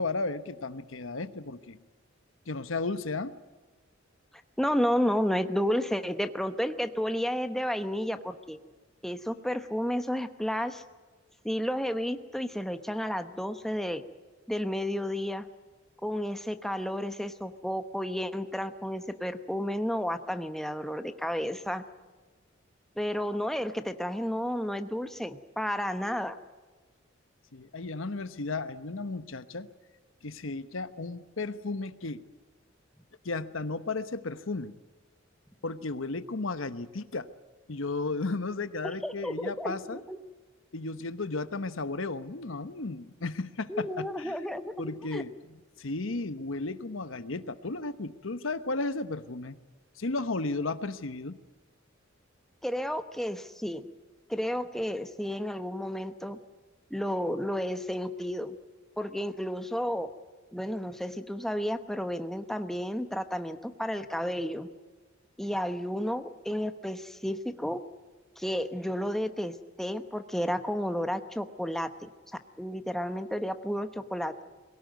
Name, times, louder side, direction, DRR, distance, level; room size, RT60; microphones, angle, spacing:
voice 1, 0.0-1.8 2.5-3.4 27.5-29.7 30.2-32.2 33.2-34.8 35.6-37.3 37.7-40.0 40.7-44.4 44.8-45.3 45.8-49.6 50.0-51.4, left 3 dB, 75° left, 12 dB, 1.1 m, -34 dB
voice 2, 4.6-8.6 9.0-10.8 11.4-14.0 14.5-15.5 16.0-21.8 23.0-26.4 38.8-40.2 43.7-45.2 52.6-53.9 54.3-56.4 56.9-58.5 59.0-60.1 60.5-64.7 65.4-67.8 68.4-72.1 72.6-74.4, equal, ahead, 8 dB, 1.0 m, -32 dB
22.0 x 18.0 x 9.4 m, 1.3 s
head